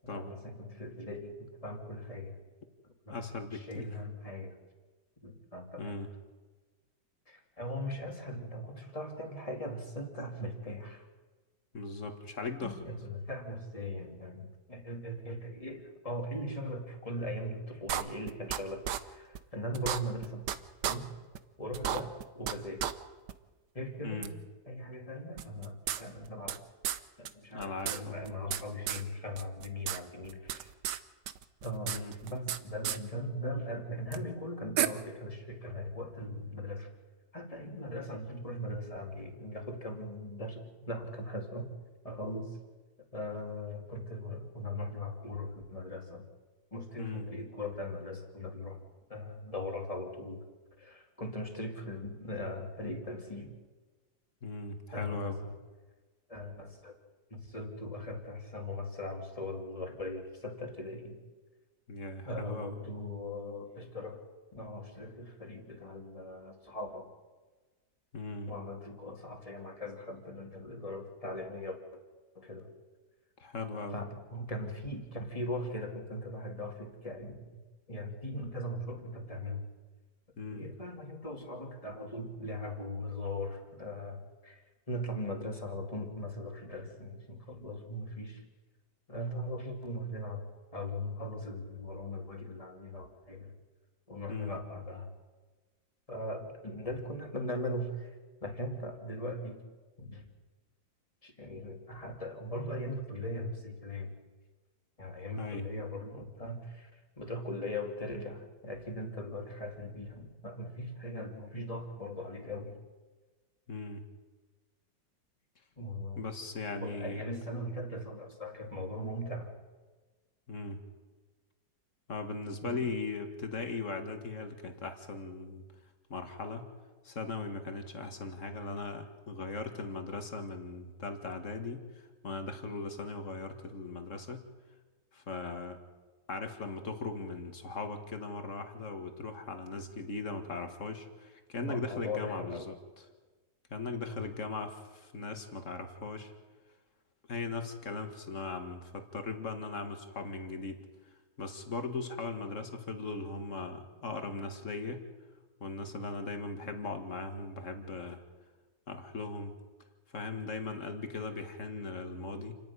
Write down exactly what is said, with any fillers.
طبعا مثلا كنت في الابتدائي كنت بعمل كل حاجة، أسهل مش شايل بكتير. هم حاجة. فأنت مم. هو مش أسهل، أنت ما كنتش بتعرف تعمل حاجة بس أنت مرتاح. بالظبط، مش عليك ضغط. أنت مرتاح نفسيا يعني. أنت أنت أنت إيه أه إيه اللي شغلك في كل أيام الطفولة؟ إيه اللي كان شغلك؟ إن أنا بروح المدرسة وأروح البيت وبذاكر. غير كده مم. أي حاجة تانية أنا أنا بلعب. مش أنا عارف عارف. مع أصحابي مش هلعب بمين وعلى بمين. اه مم. بس ده كان ده كان اهم كله كان وقت الشركه كمان وقت المدرسه. حتى ايام المدرسه انا كنت بروح المدرسه اعمل ايه؟ ناخد كام درس، ناخد كام حصه، اخلص. آه كنت كنا بنروح نلعب كوره في المدرسه، مشترك في مم. فريق الكوره بتاع المدرسه، كنا بنروح آه، دورات على طول. كنت مشترك في آه، فريق تمثيل مم. بتاع حلو أوي. المدرسه. آه، بس مثلت واخدت احسن ممثل على مستوى الغربيه في سته ابتدائي. يا حلو آه أوي. برضو اشترك اه اشتركت في الفريق بتاع الصحافة، مم. وعملت لقاءات صحفية مع كذا حد من الإدارات التعليمية وكده. حلو أوي. فكان في كان في روح كده، كنت انت الواحد بيعرف يتكلم يعني في كذا نشاط انت بتعمله. مم. فاهمك انت واصحابك على طول لعب وهزار. آه نطلع من المدرسة على طول مثلا لو في درس مش نخلص ومفيش، آه، على طول نروح نلعب أو نخلص اللي ورانا الواجب اللي علينا ولا حاجة ونروح مم. نلعب بعدها. فده اللي كنا احنا بنعمله. لكن انت دلوقتي يعني حتى برضه أيام الكلية نفس الكلام. يعني أيام أي. الكلية برضه أنت بتروح كلية وترجع، أكيد أنت دلوقتي حاسس بيها. لا، مفيش حاجة، مفيش ضغط برضه عليك أوي. مم. و- بس وأيام يعني. الثانوي كانت الصراحة الصراحة كانت موضوع ممتع. مم. آه، بالنسبة لي ابتدائي وإعدادي هي اللي كانت أحسن مرحلة. ثانوي ما كانتش أحسن حاجة، لأن أنا غيرت المدرسة من تالتة إعدادي وأنا داخل أولى ثانوي وغيرت المدرسة. فعارف لما تخرج من صحابك كده مرة واحدة وتروح على ناس جديدة ما تعرفهاش، كأنك داخل الموضوع الجامعة رخم أوي. بالظبط. كأنك داخل الجامعة في ناس ما تعرفهاش. هي نفس الكلام في ثانوية عامة، فاضطريت بقى إن أنا أعمل صحاب من جديد. بس برضو صحاب المدرسة فضلوا اللي هم أقرب ناس ليا، والناس اللي أنا دايما بحب أقعد معاهم، بحب أروح لهم. فاهم، دايما قلبي كده بيحن للماضي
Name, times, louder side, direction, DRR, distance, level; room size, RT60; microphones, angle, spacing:
voice 1, 0.0-2.4 3.1-4.6 5.2-6.0 7.3-11.1 12.6-20.5 20.8-21.1 21.6-22.9 23.7-24.2 24.7-26.6 27.2-30.7 31.6-36.9 37.3-41.7 42.0-42.6 43.1-46.3 46.7-48.8 49.1-50.4 50.8-53.5 54.9-55.5 56.3-57.0 57.3-61.2 62.2-64.2 64.5-67.1 68.5-72.0 72.3-72.7 73.9-77.6 77.9-79.7 80.5-88.4 89.1-90.5 90.7-93.5 94.1-95.1 96.1-98.2 98.4-99.6 100.0-100.3 101.2-104.1 105.0-112.7 115.8-116.2 116.7-119.5 122.6-122.9 141.6-142.7 144.1-144.3 156.6-156.8, left 1 dB, 20° left, 3 dB, 2.6 m, -39 dB
voice 2, 3.1-3.9 5.8-6.1 11.7-12.8 24.0-24.3 27.5-28.2 31.9-32.1 47.0-47.3 54.4-55.4 61.9-62.7 68.1-68.5 73.4-74.0 80.4-80.7 94.3-94.6 105.4-105.7 113.7-114.0 116.2-117.2 120.5-120.8 122.1-125.6 126.1-126.7 127.0-131.8 132.2-134.4 135.1-135.8 136.3-142.7 143.7-146.3 147.3-150.8 151.4-155.0 155.6-158.2 158.9-159.5 160.1-162.5, left 3 dB, 45° left, 6 dB, 2.2 m, -38 dB
sound 1, 17.9-18.6 18.9-19.0 19.4-19.5 19.7-20.6 20.8-21.0 21.4-21.5 21.7-22.5 22.8-22.9 23.3-23.4 24.2-24.3 25.4-26.6 26.8-27.0 27.3-27.4 27.6-28.6 28.9-29.0 29.4-30.0 30.2-31.0 31.3-32.6 32.8-33.0 34.1-34.2 34.8-34.9, right 10 dB, 70° right, 1.5 m, -33 dB
28.5 x 10.5 x 9.9 m, 1.3 s
omnidirectional pair, 2.0 m